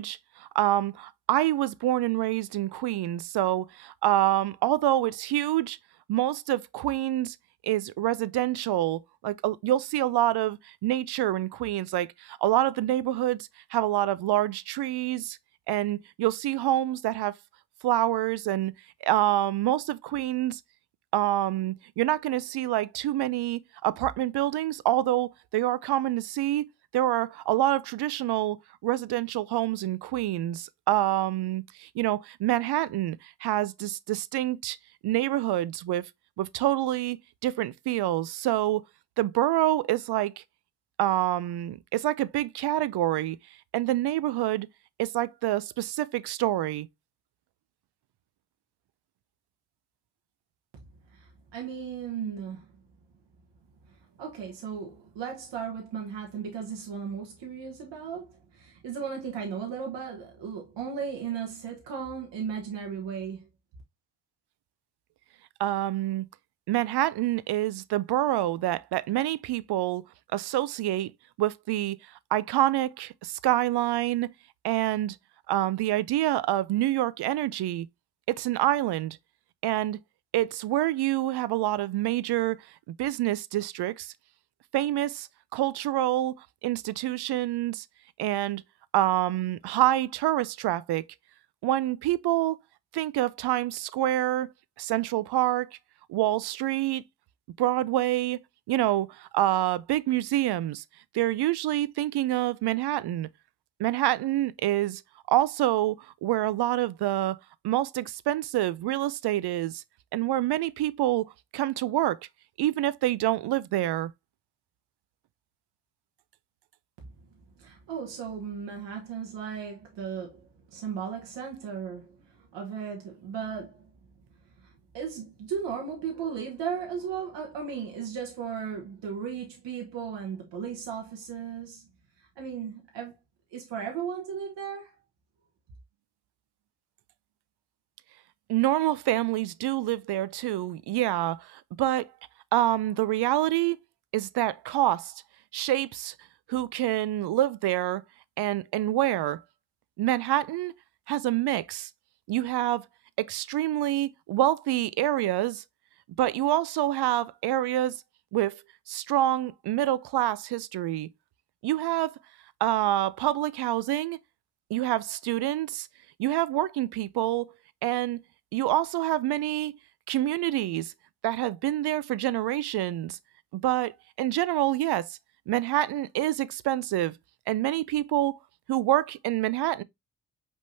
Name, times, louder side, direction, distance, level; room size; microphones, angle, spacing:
voice 1, 0.0-5.8 6.1-7.4 7.6-15.4 15.7-17.3 17.8-18.7 19.0-20.6 21.1-26.7 26.9-28.6 28.8-34.8 35.0-36.0 36.4-38.8 39.2-40.4 41.0-43.4 43.7-44.7 45.0-46.9 65.6-66.3 66.7-70.0 70.3-71.1 71.4-72.0 72.3-74.3 74.6-75.2 75.5-77.9 78.3-79.2 79.6-80.0 80.3-82.6 82.9-84.1 84.7-87.9 88.2-88.6 88.9-91.1 91.6-92.6 92.9-94.5 94.8-95.7 96.1-97.0 97.6-98.4 98.7-100.8 101.1-103.3 103.8-105.0 105.3-107.4 107.6-109.8 110.1-112.2 112.6-114.1 138.5-142.1 142.5-143.8 144.1-145.1 145.5-146.1 146.5-148.0 148.4-149.4 150.0-150.7 151.1-151.9 152.3-152.8 153.2-155.6 156.2-158.0 158.3-158.6 158.9-161.1 161.6-162.1 162.6-164.2 164.7-165.9 166.2-167.5 167.8-168.2 168.5-169.8 170.1-170.9 171.2-173.2 173.5-175.2 175.5-177.2 177.5-178.4 178.7-179.8, right 14 dB, 70° right, 0.5 m, -26 dB
voice 2, 51.1-52.7 54.2-63.5 117.6-123.9 124.6-131.8 132.2-133.1 133.5-135.0, right 7 dB, 85° right, 1.2 m, -36 dB
5.2 x 3.7 x 2.6 m
cardioid pair, 70°, 42 cm